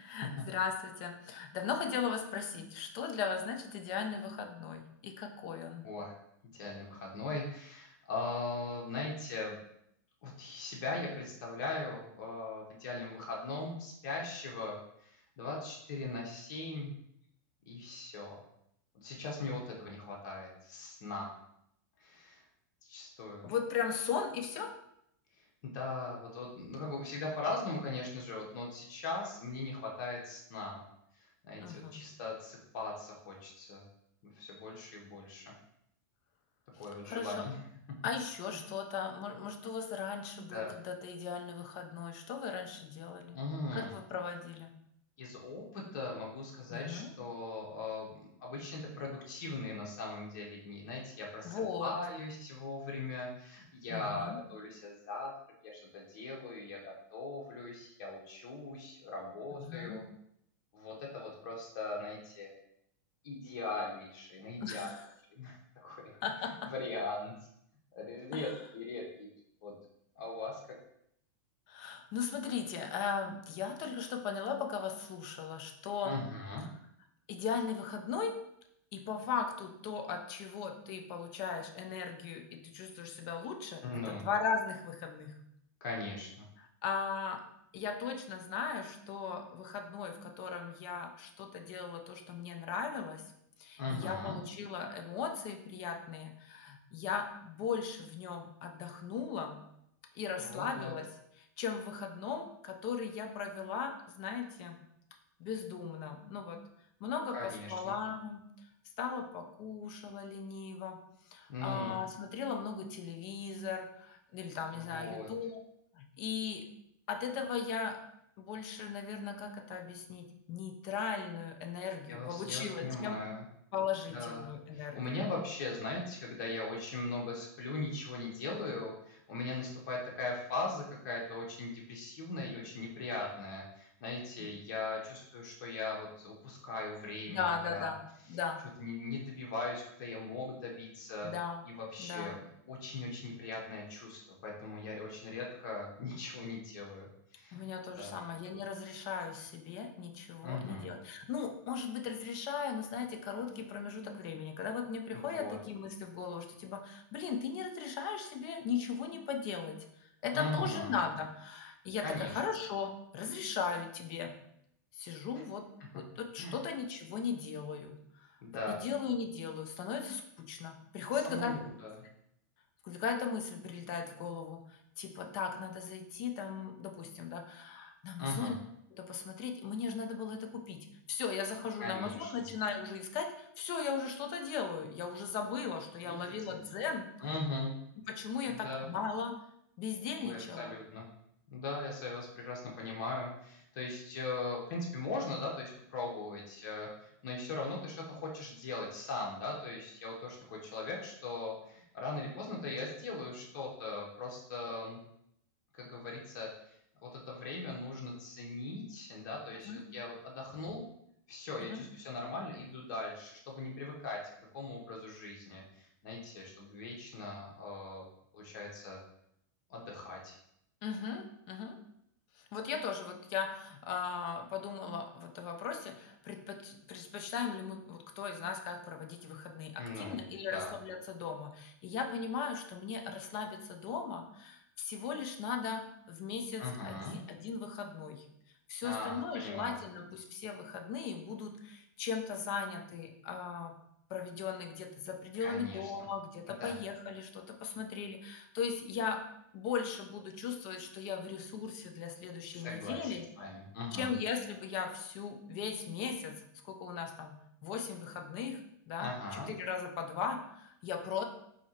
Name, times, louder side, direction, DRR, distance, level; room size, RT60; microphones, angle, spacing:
voice 1, 0.0-5.8 23.4-24.8 31.6-32.0 37.1-37.5 38.0-43.4 43.7-44.7 46.7-47.1 51.4-51.9 53.9-54.4 59.6-60.0 64.6-65.1 66.2-66.7 68.3-68.5 71.7-76.2 77.3-78.4 78.9-85.4 86.6-87.5 87.7-93.2 93.6-99.6 100.1-101.1 101.6-104.8 105.4-106.6 107.0-108.4 109.0-111.0 111.3-115.6 115.9-116.7 117.1-118.1 118.4-123.2 123.7-125.2 134.4-134.5 137.3-138.0 138.3-138.7 141.2-141.6 142.0-142.4 147.5-159.8 160.2-164.4 164.9-168.3 168.7-171.6 172.8-178.5 178.9-187.1 188.1-189.4 189.8-190.7 209.6-209.8 211.6-211.8 220.8-221.8 222.4-238.2 238.7-243.7 244.1-249.3 249.5-253.3 254.0-261.2, left 7 dB, 50° left, 5 dB, 0.6 m, -38 dB
voice 2, 5.8-6.1 6.5-9.6 10.2-16.9 17.7-18.4 19.0-21.3 22.0-22.4 22.8-23.5 25.6-30.8 31.2-33.8 34.3-35.5 36.8-37.6 38.5-38.6 40.5-40.7 43.3-43.9 45.2-55.3 55.6-60.0 60.7-62.5 63.2-64.9 65.3-66.1 66.6-67.3 67.9-69.3 69.6-69.7 70.2-70.6 76.0-76.6 83.8-84.3 85.8-86.5 93.8-94.4 100.4-100.9 107.3-107.9 111.5-112.0 114.7-115.3 122.1-123.4 124.1-124.5 124.7-137.9 138.8-141.3 141.7-147.6 148.0-148.2 150.4-150.9 155.1-155.6 160.3-160.9 162.0-162.3 166.4-166.6 168.4-168.8 171.2-172.0 178.2-178.6 181.8-182.3 186.0-186.3 187.2-187.8 188.5-188.9 190.2-191.1 191.5-205.0 205.7-206.5 207.0-210.8 211.3-218.0 218.3-219.0 219.7-220.3 229.8-230.2 230.5-230.7 236.6-237.2 238.8-239.8 245.4-245.9 246.5-246.8 252.5-253.1 253.4-254.1 259.0-259.5, left 3 dB, 65° left, -1 dB, 0.9 m, -40 dB
4.2 x 2.8 x 2.9 m, 0.74 s
supercardioid pair, 125°, 10 cm